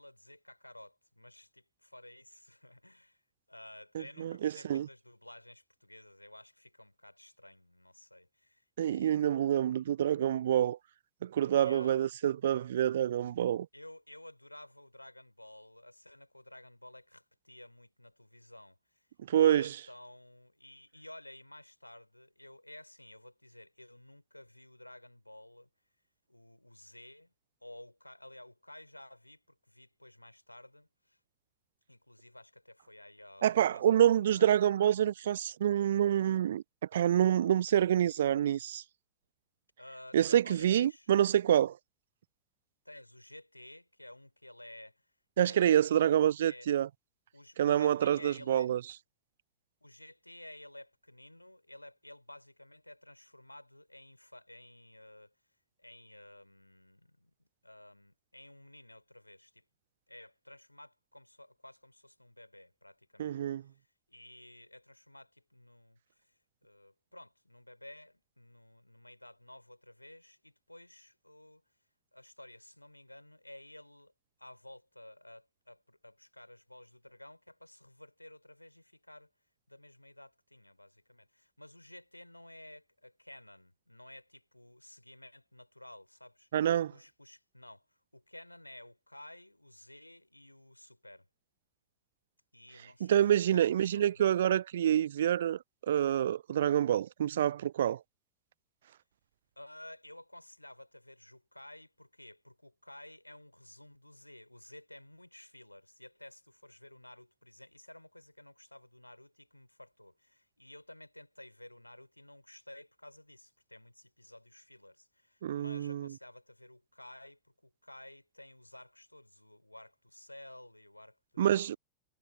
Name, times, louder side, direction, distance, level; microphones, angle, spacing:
voice 1, 0.0-3.2 3.5-9.4 10.3-10.4 11.6-12.0 13.7-19.1 19.3-25.7 26.3-27.3 27.6-31.2 31.9-34.0 34.3-34.5 39.8-41.1 42.9-45.1 45.4-45.8 46.5-46.7 47.3-48.7 49.8-55.3 55.8-57.3 57.6-59.6 60.1-63.4 64.1-66.3 66.6-71.6 72.1-74.1 74.4-79.3 79.7-86.5 86.9-91.3 92.5-94.2 99.6-121.6, left 1 dB, 85° left, 5.5 m, -53 dB
voice 2, 3.9-4.9 8.8-10.8 11.2-13.7 19.3-19.8 33.4-36.6 36.9-38.8 40.1-41.8 45.4-46.9 47.6-48.8 63.2-63.6 86.5-86.9 93.0-95.6 95.9-98.0 115.4-116.1 121.4-121.8, right 10 dB, 60° right, 0.5 m, -27 dB
figure-of-eight pair, 90°, 0 cm